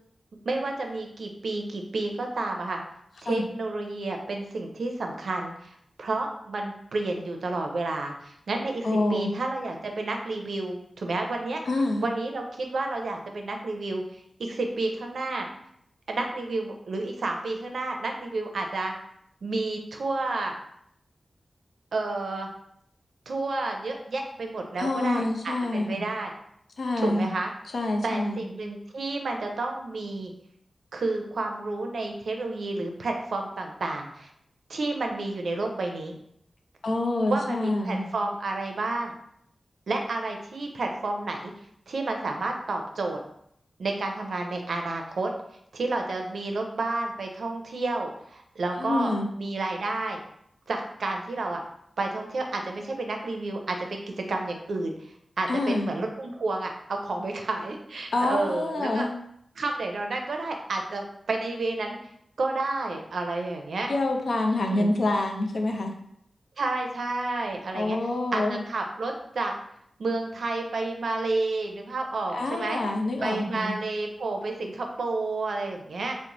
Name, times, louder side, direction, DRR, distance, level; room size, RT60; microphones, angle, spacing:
voice 1, 0.5-2.8 3.2-11.6 12.0-15.5 16.1-18.9 19.4-20.5 21.9-22.5 23.3-26.3 27.0-27.5 28.0-30.3 30.9-34.3 34.7-36.1 37.3-39.1 39.9-41.5 41.9-43.2 43.8-45.3 45.7-50.2 50.7-51.6 52.0-54.0 54.3-54.9 55.4-59.1 59.6-62.0 62.4-63.9 64.6-64.9 66.6-68.0 68.3-69.5 70.0-72.8 73.2-76.2, right 2 dB, 80° right, 3 dB, 0.5 m, -30 dB
voice 2, 8.8-9.3 11.7-12.0 24.8-26.0 26.8-27.3 27.7-28.4 36.8-38.1 48.8-49.3 55.5-55.9 58.1-59.2 63.9-65.9 67.7-68.6 72.3-73.8, left 2 dB, 75° left, 2 dB, 0.5 m, -26 dB
3.0 x 2.0 x 3.8 m, 0.72 s
wide cardioid pair, 125°, 0 cm